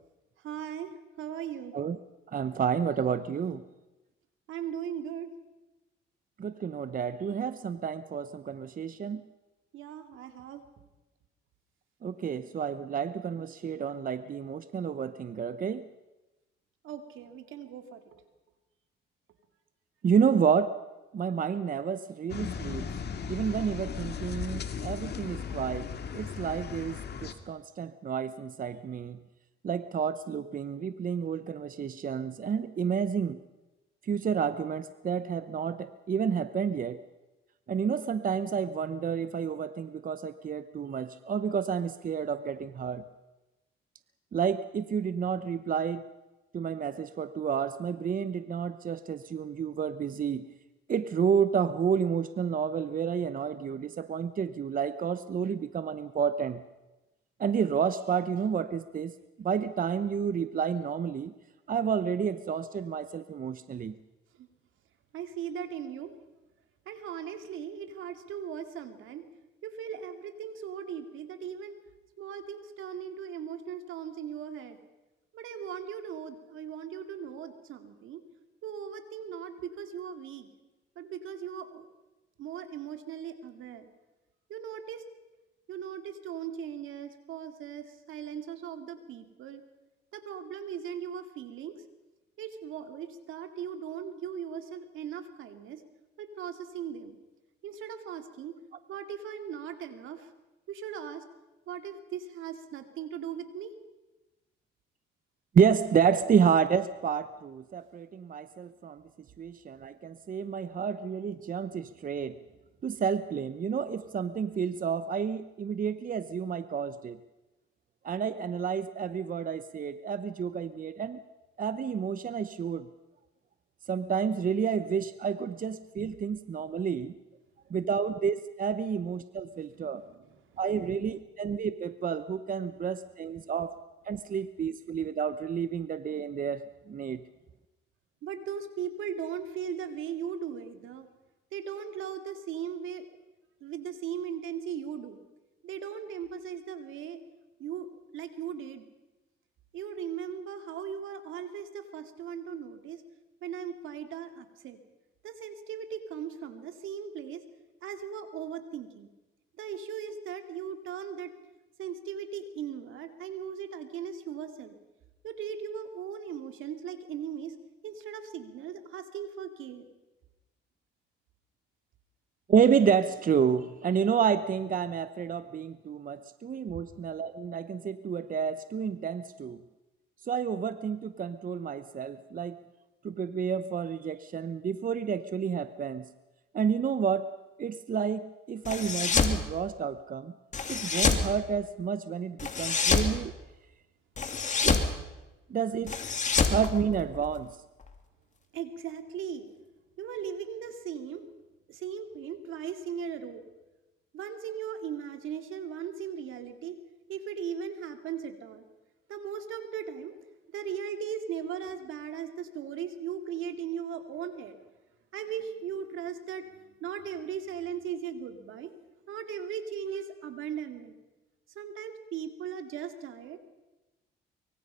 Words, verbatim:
Hi, how are you? Oh, I'm fine. What about you? I'm doing good. Good to know that. Do you have some time for some conversation? Yeah, I have. Okay, so I would like to conversate on like the emotional overthinker, okay? Okay, we can go for it. You know what? My mind never s- really sleeps. Even when overthinking, everything is quiet. It's like there is this constant noise inside me, like thoughts looping, replaying old conversations, and imagining future arguments that have not even happened yet. And you know, sometimes I wonder if I overthink because I care too much or because I'm scared of getting hurt. Like if you did not reply to my message for two hours, my brain did not just assume you were busy. It wrote a whole emotional novel where I annoyed you, disappointed you, like or slowly become unimportant. And the worst part, you know what is this? By the time you reply normally, I've already exhausted myself emotionally. I see that in you. And honestly, it hurts to watch sometimes. You feel everything so deeply that even small things turn into emotional storms in your head. But I want you to know, I want you to know something. You overthink not because you are weak, but because you are more emotionally aware. You notice you notice tone changes, pauses, silences of the people. The problem isn't your feelings. It's wha- it's that you don't give yourself enough kindness while processing them. Instead of asking, what if I'm not enough? You should ask, what if this has nothing to do with me? Yes, that's the hardest part too, separating myself from the situation. I can say my heart really jumps straight to self blame. You know, if something feels off, I immediately assume I caused it. And I analyze every word I said, every joke I made, and every emotion I showed. Sometimes, really, I wish I could just feel things normally without this heavy emotional filter. I really envy people who can brush things off and sleep peacefully without reliving the day in their need. But those people don't feel the way you do either. They don't love the same way with the same intensity you do. They don't emphasize the way you like you did. You remember how you were always the first one to notice when I'm quiet or upset. The sensitivity comes from the same place as you are overthinking. The issue is that you turn that sensitivity inward and use it against yourself. You treat your own emotions like enemies instead of signals asking for care. Maybe that's true. And you know, I think I'm afraid of being too much, too emotional, and I can say too attached, too intense too. So I overthink to control myself, like to prepare for rejection before it actually happens. And you know what? It's like if I imagine the worst outcome, it won't hurt as much when it becomes really does it hurt me in advance. Exactly. You are living the same same pain twice in a row. Once in your imagination, once in reality, if it even happens at all. The most of the time, the reality is never as bad as the stories you create in your own head. I wish you trust that not every silence is a goodbye, not every change is abandonment. Sometimes people are just tired.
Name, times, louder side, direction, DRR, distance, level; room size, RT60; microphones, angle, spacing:
voice 1, 0.4-1.7 4.5-5.3 9.7-10.6 16.8-18.2 64.4-64.5 65.1-66.2 66.9-69.2 69.6-71.8 72.2-74.8 75.3-78.2 78.6-80.5 81.0-81.9 82.4-83.9 84.5-85.0 85.7-89.6 90.1-91.8 92.4-95.8 96.2-97.2 97.6-98.6 98.9-100.3 100.7-101.2 101.7-103.7 129.9-130.2 130.5-130.6 138.2-141.1 141.5-143.1 143.6-145.2 145.6-147.2 147.6-147.9 148.1-148.8 149.7-153.0 153.4-154.8 155.2-157.4 157.8-159.1 159.6-161.3 161.8-164.7 165.2-167.5 167.8-169.8 176.7-176.8 198.5-199.5 200.0-201.3 201.7-203.4 204.1-206.8 207.1-208.6 209.1-210.1 210.5-214.6 215.1-216.5 216.8-218.7 219.1-221.0 221.6-223.4, right 8 dB, 85° right, 7 dB, 2.3 m, -38 dB
voice 2, 2.3-3.6 6.4-9.2 12.0-15.9 20.0-20.7 21.1-22.9 23.3-29.2 29.6-33.4 34.0-37.0 37.7-43.0 44.3-46.0 46.5-50.5 50.9-56.6 57.4-61.3 61.7-64.0 105.5-109.0 109.4-112.4 112.8-117.2 118.0-121.2 121.6-122.9 123.9-127.1 127.7-130.0 130.6-133.8 134.1-137.2 172.5-179.6 180.3-182.6 183.0-186.1 186.5-187.3 187.6-190.3 190.7-193.3 194.6-194.9 195.5-196.0 196.4-197.6, right 7 dB, 45° right, 13 dB, 0.9 m, -30 dB
sound 1, 22.3-27.3, left 7 dB, 55° left, 2.0 m, -37 dB
sound 2, 188.7-189.4 190.5-191.3 192.4-193.1 194.2-194.9 195.9-197.4, left 4 dB, 40° left, 2.5 m, -26 dB
24.0 x 23.5 x 5.6 m, 1.0 s
cardioid pair, 90°, 20 cm